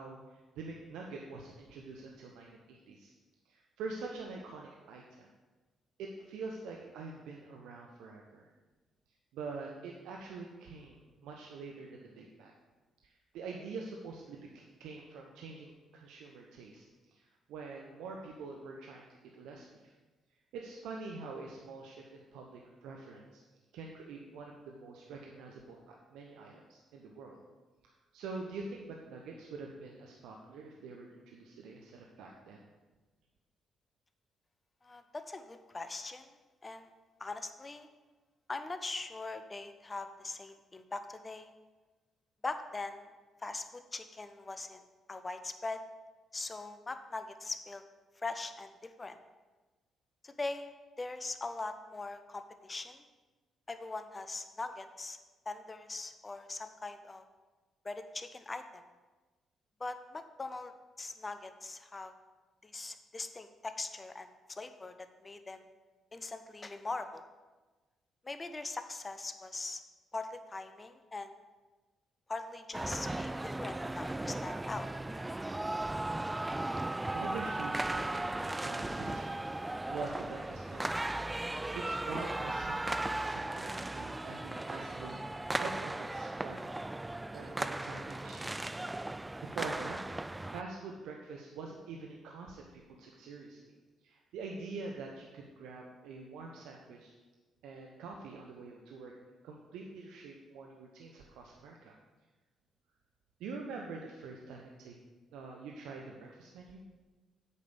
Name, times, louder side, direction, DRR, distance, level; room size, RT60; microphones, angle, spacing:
voice 1, 0.0-3.1 3.4-5.3 6.0-8.5 9.3-12.5 13.0-19.1 19.3-19.9 20.5-23.4 23.7-27.4 27.8-32.7 76.5-81.0 81.7-86.6 87.3-88.8 89.4-90.0 90.5-93.6 94.0-97.1 97.6-99.1 99.4-101.9 103.4-105.0 105.3-106.8, right 4 dB, 75° right, 0 dB, 0.8 m, -45 dB
voice 2, 34.8-36.3 36.6-36.9 37.2-37.9 38.5-41.5 42.4-43.1 43.4-45.8 46.3-47.8 48.2-49.2 50.2-53.0 53.7-55.2 55.5-57.2 57.8-58.8 59.8-60.7 61.0-62.1 62.6-65.6 66.1-67.2 68.2-69.8 70.1-71.3 72.3-74.9, left 3 dB, 30° left, 9 dB, 0.9 m, -41 dB
sound 1, 72.7-90.6, right 2 dB, 15° right, 0.3 m, -37 dB
8.5 x 5.1 x 7.0 m, 1.2 s
hypercardioid pair, 50°, 0 cm